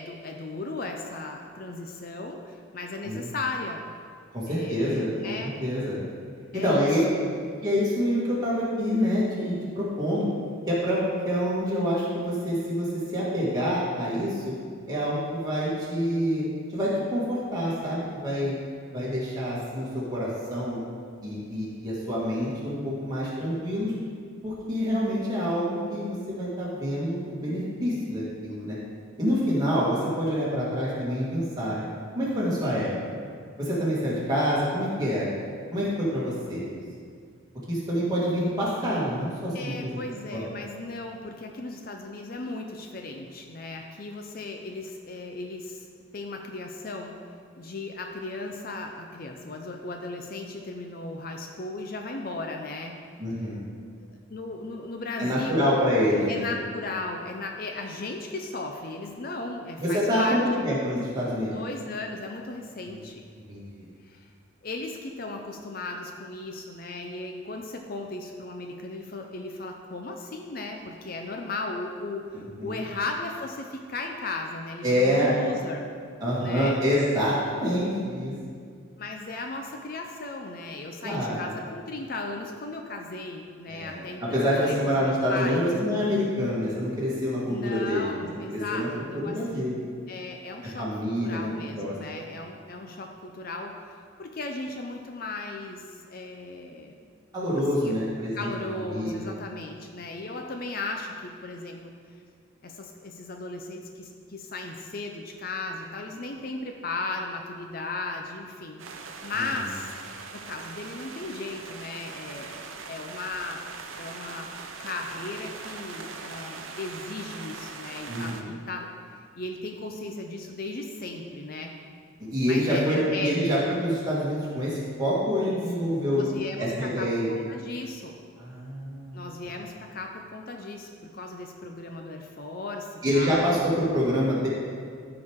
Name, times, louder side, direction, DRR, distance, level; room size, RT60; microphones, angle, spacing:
voice 1, 0.0-3.8 4.5-5.6 6.5-7.2 39.5-45.9 46.1-47.2 47.6-52.9 54.3-55.9 56.3-60.7 61.5-63.3 64.0-64.3 64.6-75.8 76.4-76.8 79.0-85.6 87.4-89.6 90.1-90.9 91.2-96.9 97.8-97.9 98.3-101.9 102.6-108.8 109.2-109.9 110.3-113.6 114.0-114.5 114.8-121.7 122.5-123.3 126.1-128.1 129.1-133.4, left 2 dB, 45° left, 3 dB, 0.6 m, -36 dB
voice 2, 4.3-5.3 5.6-6.0 6.5-7.0 7.6-10.3 10.7-14.5 14.9-16.4 16.7-18.5 18.9-20.8 21.2-23.9 24.4-28.8 29.2-31.9 32.1-32.9 33.6-35.3 35.7-36.8 37.7-40.0 40.3-40.4 53.2-53.6 55.2-56.5 59.8-61.5 62.8-63.1 63.5-63.9 72.6-72.8 74.8-75.4 76.2-78.3 81.0-81.5 83.7-88.1 88.5-88.9 89.1-89.8 90.6-91.5 91.8-92.2 97.3-98.5 98.7-99.3 109.5-109.6 118.1-118.5 122.2-126.2 126.6-127.3 128.4-129.2 133.0-134.5, equal, 20° right, -7 dB, 2.1 m, -27 dB
sound 1, 108.8-118.4, right 4 dB, 75° right, 0.7 m, -41 dB
13.5 x 4.9 x 3.7 m, 2.1 s
head